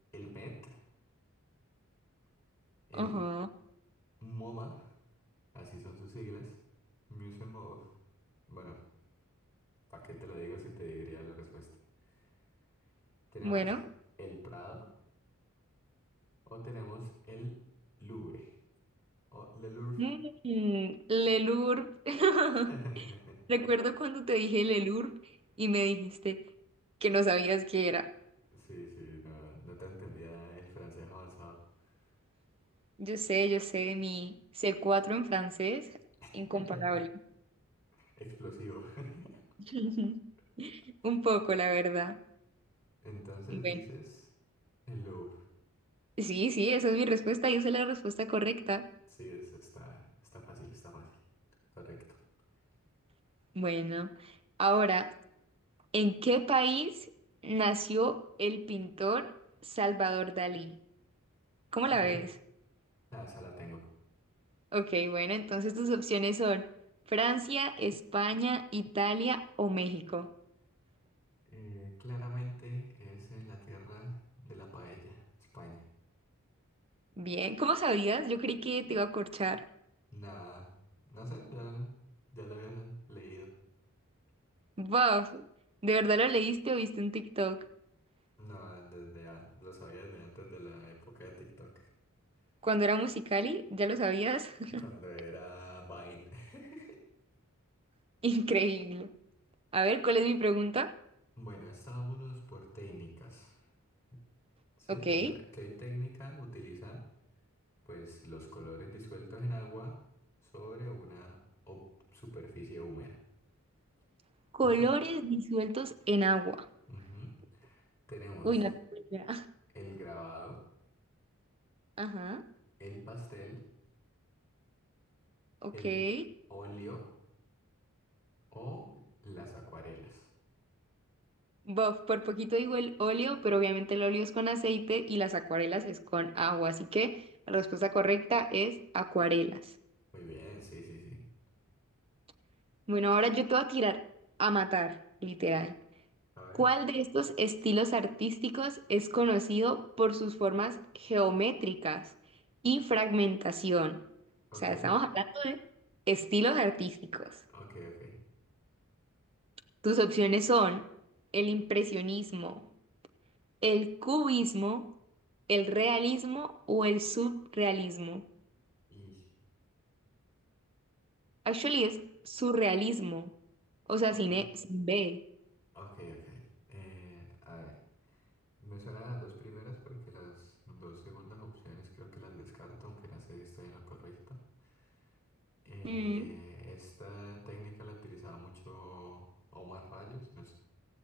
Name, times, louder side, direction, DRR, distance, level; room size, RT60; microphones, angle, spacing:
voice 1, 0.1-0.8 2.9-3.2 4.2-4.9 5.5-6.6 7.1-7.9 8.5-8.8 9.9-11.7 12.1-12.3 13.3-13.7 14.2-14.9 16.5-17.7 18.0-18.5 19.3-20.1 22.6-23.4 28.5-31.9 36.2-37.0 37.9-39.4 43.0-44.3 44.9-45.4 49.2-50.1 50.3-51.2 51.7-52.2 62.0-62.2 63.1-63.8 71.5-75.2 75.5-75.8 80.1-80.7 81.1-82.0 82.3-83.5 88.4-91.9 94.7-97.0 101.4-103.6 104.1-104.2 104.8-107.0 107.8-110.0 110.4-111.4 111.7-113.2 114.6-114.9 116.9-118.6 119.7-120.6 122.8-123.6 125.7-126.0 126.5-127.1 128.5-130.3 140.1-141.2 146.4-146.7 154.5-154.9 157.5-158.2 168.9-169.3 174.1-174.4 175.7-177.8 178.1-178.2 178.6-185.0 185.6-190.5, equal, 10° left, -1 dB, 4.6 m, -46 dB
voice 2, 3.0-3.5 13.4-13.8 20.0-20.2 20.4-22.7 23.5-25.1 25.6-26.4 27.0-28.1 33.0-35.9 36.3-37.1 39.7-40.2 40.6-42.2 43.5-43.8 46.2-48.8 53.6-54.3 54.6-55.1 55.9-57.1 57.4-59.3 59.7-60.8 61.7-62.3 64.7-66.7 67.1-70.3 77.2-79.6 84.8-85.4 85.8-87.6 92.6-94.8 98.2-99.1 99.7-100.9 104.9-105.3 114.5-116.7 118.4-119.4 122.0-122.5 125.6-126.3 131.7-139.6 142.9-144.0 144.4-145.8 146.6-152.1 152.6-154.0 154.6-155.6 156.1-157.4 159.8-160.9 161.3-162.7 163.6-164.9 165.5-168.2 171.5-173.3 173.9-175.2 185.8-186.3, right 2 dB, 25° right, 11 dB, 0.7 m, -30 dB
18.5 x 15.0 x 2.9 m, 0.77 s
head